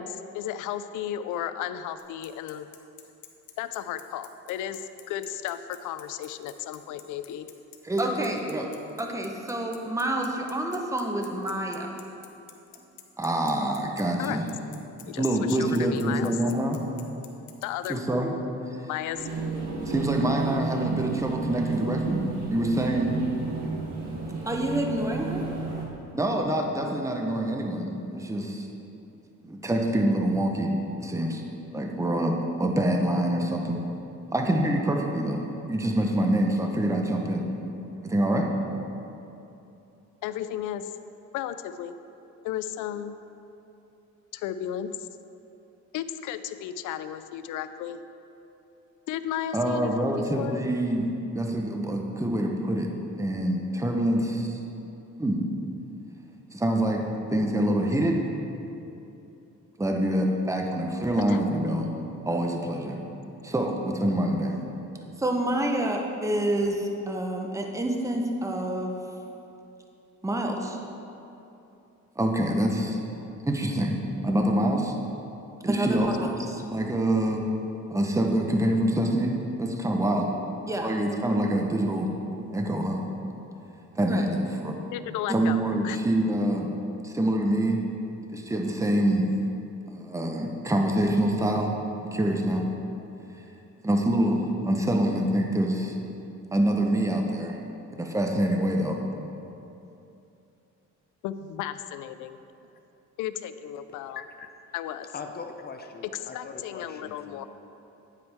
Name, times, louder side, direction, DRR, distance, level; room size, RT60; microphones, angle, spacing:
voice 1, 0.0-2.7 3.6-7.5 14.2-14.4 15.1-16.4 17.6-18.0 18.9-19.3 40.2-40.9 41.3-41.9 42.4-43.1 44.3-45.1 45.9-48.0 49.1-50.6 61.3-61.4 84.9-86.0 101.2-102.4 103.2-104.2 104.7-105.1 106.3-107.4, left 10 dB, 90° left, 12 dB, 0.5 m, -34 dB
Bicycle, 2.0-17.9, left 11 dB, 70° left, 0.8 m, -49 dB
voice 2, 7.8-8.7 9.0-12.0 13.2-14.5 15.1-16.8 17.9-18.3 19.9-22.2 22.5-23.1 24.5-25.4 26.1-28.7 29.4-31.4 31.7-33.8 34.3-37.5 37.9-38.5 49.5-51.1 51.3-52.9 53.2-54.6 55.2-55.4 56.5-58.2 59.8-61.9 62.3-63.0 63.4-64.6 65.2-69.0 70.2-70.8 72.2-73.0 73.4-74.0 74.2-74.9 75.6-77.5 77.9-80.3 80.7-82.1 82.5-83.0 84.0-84.8 85.3-86.7 87.0-87.8 88.3-89.3 89.9-92.6 93.8-96.0 96.5-97.6 97.9-99.0, right 1 dB, 10° right, 2 dB, 0.9 m, -26 dB
sound 1, 19.1-25.8, right 4 dB, 90° right, 1.6 m, -32 dB
voice 3, 104.1-104.5 105.1-107.4, left 5 dB, 30° left, 5 dB, 0.7 m, -41 dB
9.1 x 8.1 x 3.5 m, 2.9 s
cardioid pair, 90°, 30 cm